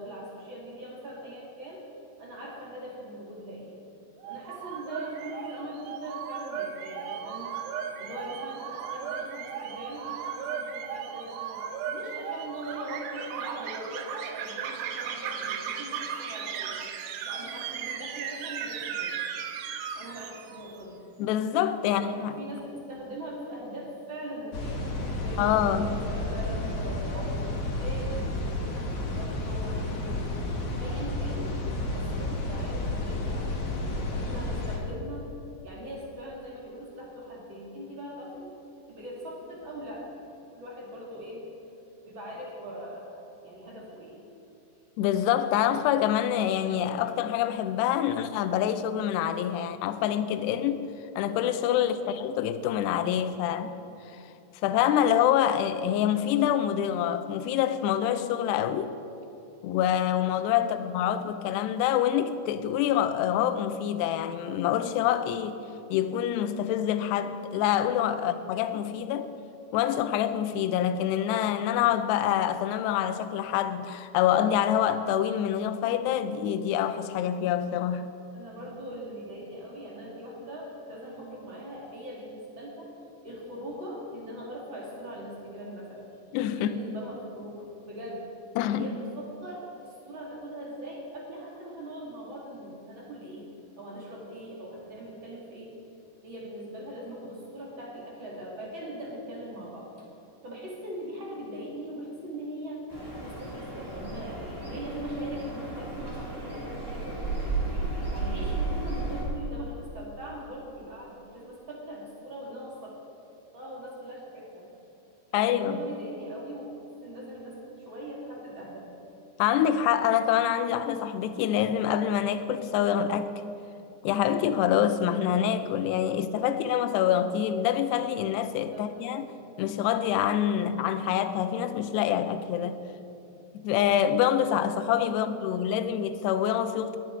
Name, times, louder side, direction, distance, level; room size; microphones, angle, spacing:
voice 1, 0.0-1.8 2.2-3.7 4.2-7.5 8.0-16.9 17.2-19.1 19.6-21.0 21.8-22.1 22.4-25.7 26.1-27.4 27.8-30.4 30.8-31.6 31.9-35.3 35.6-38.5 38.9-40.1 40.5-41.5 42.1-44.2 51.7-52.1 60.6-60.9 68.1-68.2 78.3-82.9 83.2-86.0 86.5-88.2 88.6-93.5 93.8-95.7 96.2-99.9 100.4-102.8 103.2-107.5 108.1-112.9 113.5-114.7 115.3-116.7 117.0-118.9 126.2-126.6 128.7-128.9 135.1-135.8, right 1 dB, 35° right, 2.3 m, -41 dB
sound 1, 4.2-20.8, right 7 dB, 85° right, 3.3 m, -36 dB
voice 2, 21.2-22.3 25.4-25.9 45.0-50.8 51.2-53.8 54.1-54.2 54.6-58.9 59.6-65.6 65.9-69.3 69.7-78.1 86.3-86.8 88.6-88.9 115.3-115.8 119.4-123.3 124.0-129.3 129.6-132.8 133.5-137.0, left 10 dB, 80° left, 2.5 m, -26 dB
sound 2, 24.5-34.8, left 1 dB, 55° left, 2.0 m, -31 dB
sound 3, 102.9-109.2, right 2 dB, 5° right, 2.6 m, -33 dB
20.5 x 9.8 x 4.6 m
omnidirectional pair, 5.4 m